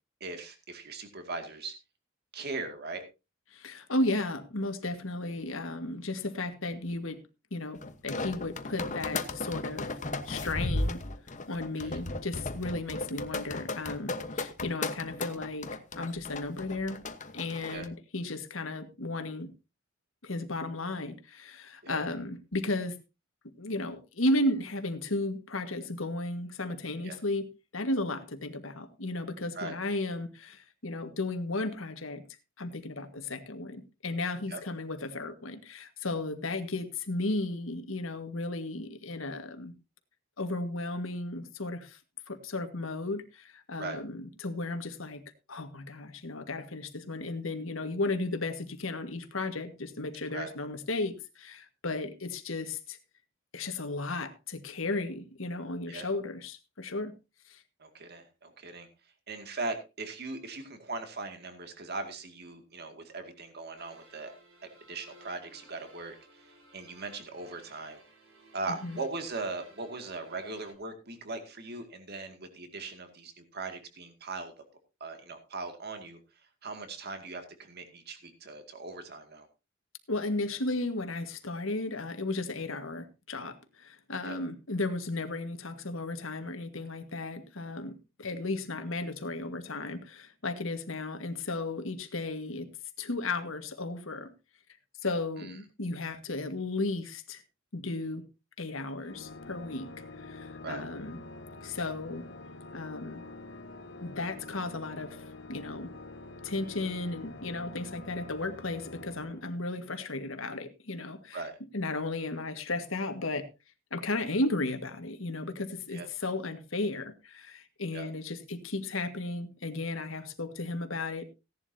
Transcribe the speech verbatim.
if if your supervisors care, right? Oh yeah, most definitely. Um, just the fact that you would, you know, that he would put that sort of strain on me just really makes me wonder. Um, you know, I kind of feel like I'm just a number there, Yeah, and he's just kind of wanting his bottom line. yeah, Um, because you know, even having two projects going yeah, simultaneously, that is a lot to think about, you know, because when right. I am, you know, doing one project, I'm thinking about the second one. And now he's Yep, coming with a third one. So that gets me, you know, really in a overwhelming sort of f- sort of mode, right. um, to where I'm just like, oh my gosh, you know, I got to finish this one. And then, you know, you want to do the best that you can on each project just to make sure Right. there's no mistakes. But it's just, it's just a lot to carry, you know, on your Yeah. shoulders for sure. No kidding. No kidding. And in fact, if you if you can quantify in numbers, because obviously you you know with everything going on with the a- additional projects you got to work, and you mentioned overtime. Uh, what Mhm. was a what was a regular work week like for you? And then with the addition of these new projects being piled up, uh, you know, piled on you, how much time do you have to commit each week to to overtime now? Well, initially, when I started, uh, it was just an eight-hour job. Okay. Um, there was never any talks of overtime or anything like that, um, at least not mandatory overtime like it is now. And so each day it's two hours over. So Mm, you have to at least do eight hours per week. right. Um, so um, that's caused a lot of, you know, tension and, you know, things like that at the workplace because I'm I'm really frustrated about it, you know. Right. Not only am I stressed out, but I'm kind of angry about it, you know, because it's Yeah. it's so unfair. Yeah. And it just it keeps happening. Again, I have spoke to him about it.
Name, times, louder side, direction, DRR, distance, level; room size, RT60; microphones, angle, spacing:
voice 1, 0.2-1.8 2.3-3.0 11.8-12.0 17.7-17.9 21.8-22.0 27.0-27.2 29.6-29.7 34.5-34.6 43.8-44.0 50.3-50.5 55.9-56.1 57.8-58.9 59.3-64.3 64.9-68.0 68.5-74.5 75.0-76.2 76.6-79.5 84.2-84.4 95.4-95.5 100.6-100.8 111.3-111.5 115.9-116.1 117.9-118.1, right 3 dB, 55° right, 6 dB, 2.3 m, -39 dB
voice 2, 3.5-7.2 7.5-9.9 10.2-11.0 11.5-17.0 17.3-19.5 20.2-23.0 23.6-27.5 27.7-32.2 32.6-39.7 40.4-42.0 42.3-45.2 45.5-53.0 53.5-57.1 57.5-57.6 68.7-69.0 80.1-92.7 93.0-94.3 95.0-97.4 97.7-98.2 98.6-101.2 101.6-102.2 102.7-103.2 104.0-105.2 105.5-105.9 106.4-111.4 111.7-113.5 113.9-121.2, left 2 dB, 80° left, 8 dB, 1.7 m, -34 dB
sound 1, 7.8-17.9, left 2 dB, 40° left, 1.1 m, -35 dB
sound 2, 63.8-70.7, right 2 dB, 75° right, 4.0 m, -57 dB
Organ, 99.0-110.0, left 2 dB, 60° left, 1.3 m, -46 dB
17.0 x 11.0 x 2.8 m, 0.27 s
head